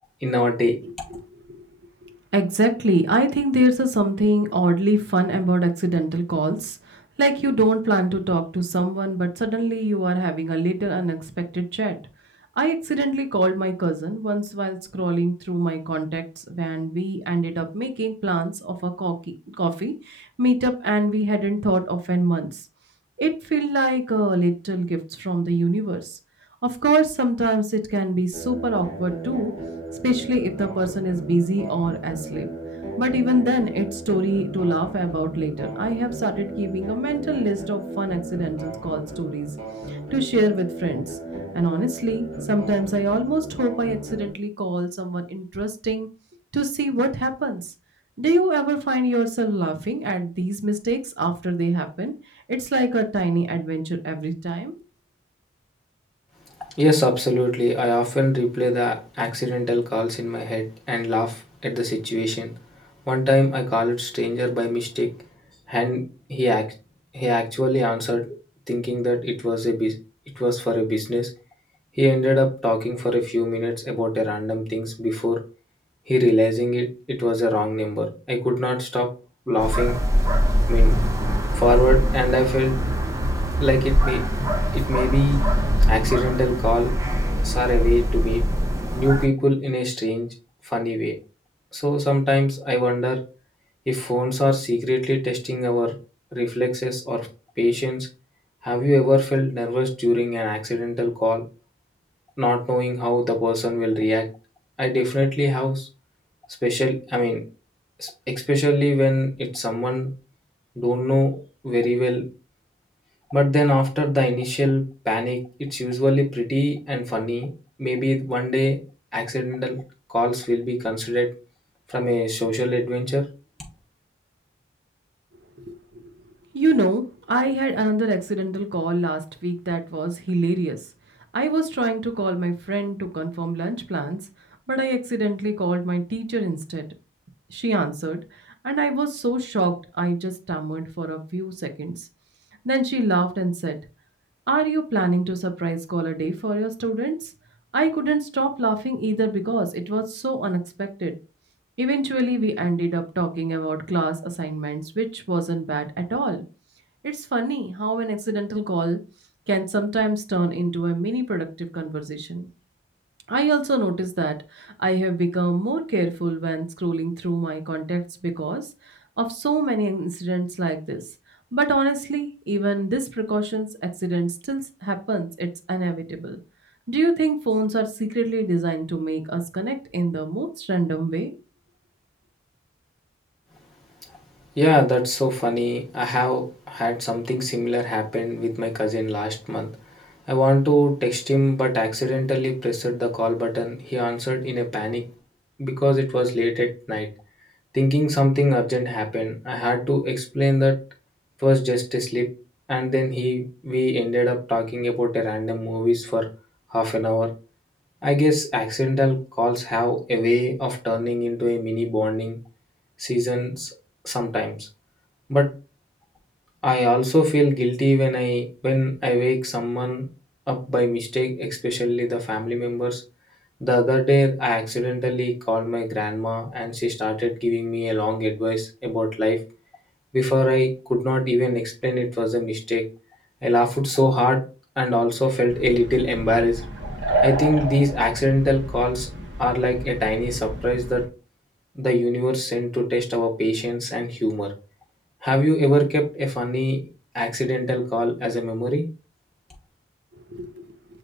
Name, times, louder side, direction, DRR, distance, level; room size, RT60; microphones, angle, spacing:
voice 1, 0.2-0.8 56.8-62.5 63.1-65.1 65.7-66.0 66.3-66.6 67.1-68.3 68.7-69.9 70.4-71.3 72.0-75.4 76.1-79.1 79.5-80.0 80.7-81.0 81.5-82.8 83.6-84.2 84.7-85.4 85.9-86.9 87.4-88.4 88.9-90.3 90.6-91.1 91.7-93.2 93.9-96.0 96.3-97.3 97.6-98.1 98.6-101.4 102.4-104.3 104.8-105.9 106.6-107.4 108.0-110.1 110.8-111.4 111.6-112.2 113.3-117.5 117.8-118.8 119.1-119.8 120.1-121.3 121.9-123.3 184.6-189.7 190.3-195.0 195.6-197.1 197.7-200.8 201.4-202.3 202.7-206.3 206.7-207.3 208.0-212.4 213.0-213.7 214.0-214.7 215.3-215.5 216.6-220.1 220.5-223.0 223.6-229.4 230.1-232.8 233.4-234.4 234.8-236.6 237.2-239.1 239.4-241.0 241.7-244.5 245.2-246.8 247.1-248.9, left 1 dB, ahead, -4 dB, 1.1 m, -22 dB
voice 2, 2.0-11.2 11.5-12.0 12.6-19.2 19.5-22.5 23.2-26.1 26.6-29.5 30.0-32.5 33.0-39.5 39.9-41.0 41.5-46.1 46.5-47.6 48.2-52.1 52.5-54.7 125.6-125.8 126.5-130.8 131.3-134.2 134.7-136.9 137.5-138.2 138.6-142.1 142.6-143.8 144.5-147.1 147.7-151.2 151.8-156.4 157.0-159.0 159.5-162.5 163.3-168.6 169.2-171.0 171.5-176.4 176.9-181.4 250.2-250.6, right 2 dB, 65° right, 7 dB, 0.7 m, -24 dB
sound 1, 28.3-44.3, right 2 dB, 35° right, 2.1 m, -34 dB
sound 2, 79.6-89.3, equal, 15° right, 0.5 m, -21 dB
sound 3, 235.5-241.1, right 2 dB, 85° right, 1.3 m, -28 dB
6.3 x 3.2 x 2.5 m, 0.31 s
head